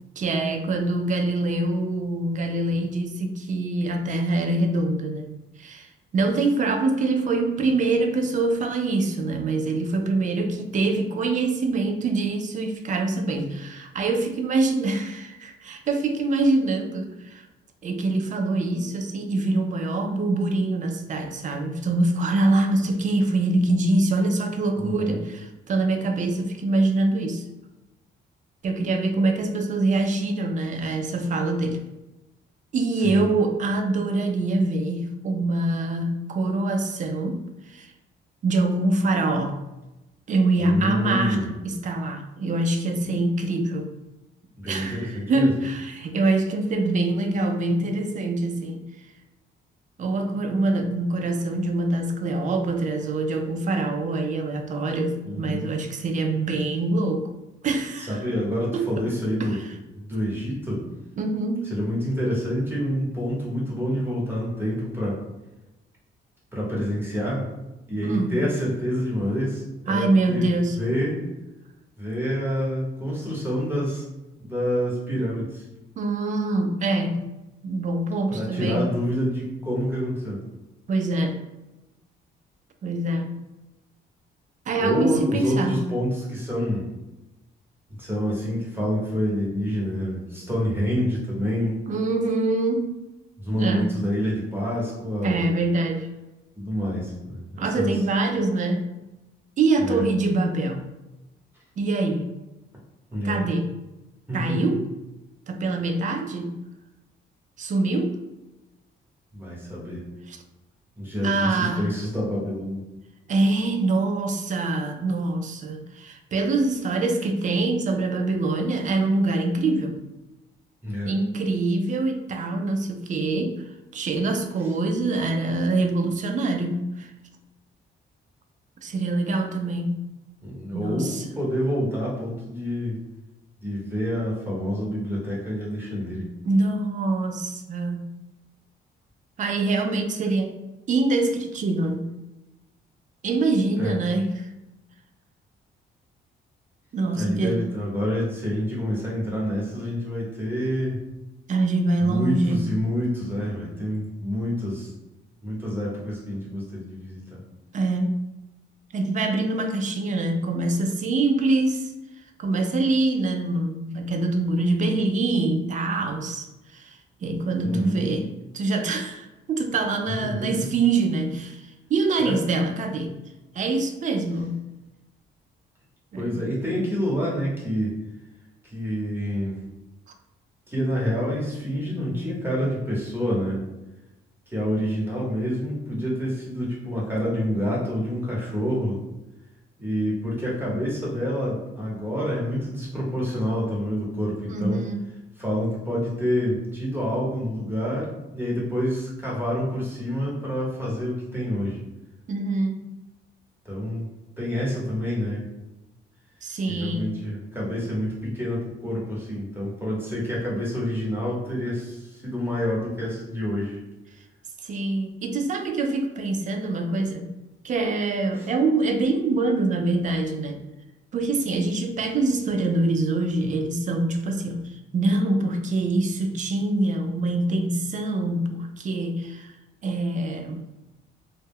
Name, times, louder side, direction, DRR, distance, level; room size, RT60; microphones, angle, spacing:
voice 1, 0.2-5.3 5.6-17.4 17.8-27.4 28.6-31.8 32.7-37.9 38.4-39.6 40.3-43.9 44.7-48.8 50.0-57.3 57.6-58.2 58.7-59.0 59.5-59.6 61.2-61.7 68.0-68.4 69.9-70.8 76.0-77.3 77.6-78.8 80.9-81.4 82.8-83.3 84.7-85.8 91.9-93.0 93.5-93.9 95.2-96.1 97.6-98.8 99.6-100.8 101.8-102.3 103.2-103.7 104.3-104.8 105.5-106.5 107.6-108.2 110.3-110.4 111.2-111.9 113.3-120.0 121.1-123.6 123.9-127.1 128.8-130.0 130.7-131.3 136.5-138.1 139.4-140.5 140.9-142.1 143.2-144.5 146.9-147.6 151.5-152.7 157.7-158.2 158.9-161.9 162.4-166.5 166.7-168.3 168.5-173.1 173.5-174.6 176.1-176.3 194.5-195.0 202.3-202.8 206.4-207.1 214.6-217.3 217.6-220.6 221.1-229.5 229.8-230.6, right 2 dB, 40° right, 5 dB, 0.4 m, -24 dB
voice 2, 24.8-25.2 32.9-33.2 40.6-41.5 44.5-45.5 55.2-55.7 58.0-59.6 59.9-60.8 61.6-65.2 66.5-67.5 67.9-70.4 70.8-71.2 72.0-74.0 74.4-75.6 78.3-80.4 84.8-86.9 88.0-91.8 93.4-95.5 96.6-98.0 99.8-100.0 103.1-103.5 104.3-104.7 109.3-110.1 111.0-112.8 120.8-121.1 130.4-133.0 133.6-136.3 143.8-144.0 147.1-151.0 152.0-154.9 155.4-157.4 167.6-168.1 170.2-170.7 172.2-172.4 176.2-178.0 178.7-179.6 180.7-183.6 184.5-189.0 189.8-194.8 195.4-201.8 203.6-204.0 204.4-205.4 206.7-213.8 218.3-218.5, equal, 10° right, -5 dB, 0.9 m, -27 dB
2.1 x 2.1 x 3.4 m, 0.98 s
cardioid pair, 90°, 20 cm